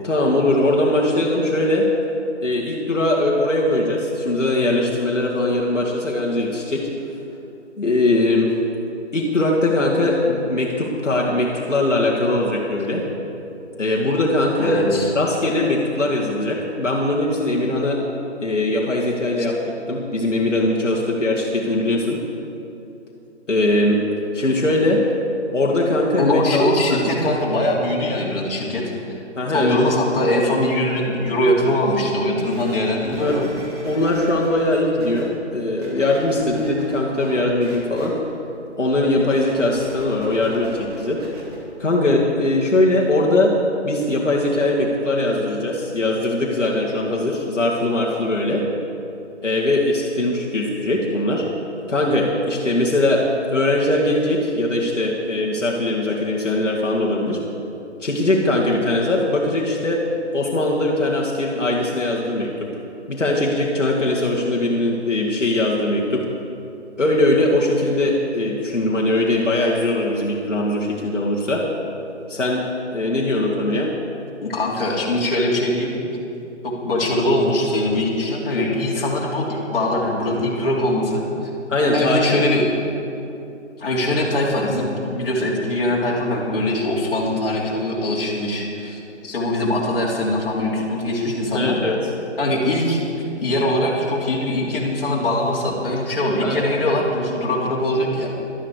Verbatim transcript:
Tamam, olur. Oradan başlayalım. Şöyle e, ilk durağı oraya koyacağız. Şimdi zaten yerleştirmelere falan yarın başlasak anca yetişecek. E, ilk durakta kanka mektup tarih, mektuplarla alakalı olacak böyle. E, burada kanka rastgele mektuplar yazılacak. Ben bunların hepsini Emirhan'a e, yapay zeka ile yaptırdım. Bizim Emirhan'ın çalıştığı P R şirketini biliyorsun. E, şimdi şöyle orada kanka... Ama şey, şirket kanka bayağı büyüdü yani biraz şirket. Tanrımız hatta en son bir euro yatırım almıştı, o yatırımdan değerlendiriyor. Onlar şu an bayağı iyi gidiyor. Ee, yardım istedi, dedi kanka tabii yardım edeyim falan. Onların yapay zeka asistanı var, o yardım edecek bize. Kanka e, şöyle orada biz yapay zekaya mektuplar yazdıracağız. Yazdırdık zaten, şu an hazır. Zarflı marflı böyle. E, ve eskitilmiş gözükecek bunlar. Kanka işte mesela öğrenciler gelecek ya da işte e, misafirlerimiz, akademisyenler falan olabilir. Çekecek kanka bir tane zarf, bakacak işte Osmanlı'da bir tane askerin ailesine yazdığı mektup. Bir tane çekecek Çanakkale Savaşı'nda birinin bir şey yazdığı mektup. Öyle öyle o şekilde e, düşündüm, hani öyle bayağı güzel olur bizim ilk durağımız o şekilde olursa. Sen e, ne diyorsun o konuya? Kanka şimdi şöyle bir şey diyeyim. Çok başarılı olmuş senin bir işin. Yani insanları bu ilk bağlar, buranın ilk durak olması. Aynen. Yani şöyle bir, yani şöyle bir tayfa bizim. Biliyorsun etkili gelen tayfalar böyle işte Osmanlı tarihine alışılmış. İşte bu bizim ata derslerinde falan böyle küçük geçmiş insanlar. Evet, evet. Yani ilk yer olarak çok iyi bir ilk kere insanlar bağlaması hatta bir şey oldu. İlk kere geliyorlar, işte durak durak olacak ya.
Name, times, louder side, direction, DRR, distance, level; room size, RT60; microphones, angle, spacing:
voice 1, 0.0-1.8 2.4-6.9 7.8-8.5 9.1-13.0 13.8-14.8 15.1-18.0 18.4-22.2 23.5-24.0 24.3-25.0 25.5-27.0 29.4-29.8 33.0-33.4 33.8-38.1 38.8-41.2 41.8-43.5 43.8-48.6 49.4-51.4 51.9-53.2 53.5-57.4 58.0-60.0 60.3-62.5 63.1-66.2 67.0-71.6 72.3-72.6 72.9-73.9 81.7-82.4 91.5-92.0 96.4-96.6, left 2 dB, 80° left, -3 dB, 2.1 m, -20 dB
voice 2, 14.6-15.1 26.2-28.8 29.5-33.5 74.4-75.9 76.6-81.2 81.9-82.6 83.8-91.8 92.4-93.0 93.4-98.3, left 1 dB, 50° left, -3 dB, 3.1 m, -22 dB
Is This All This Does, 32.5-35.2 35.8-37.3 37.6-38.1 39.3-41.6 42.2-42.3, right 2 dB, 30° right, 2.9 m, -40 dB
13.5 x 12.5 x 4.8 m, 2.8 s
figure-of-eight pair, 150°, 36 cm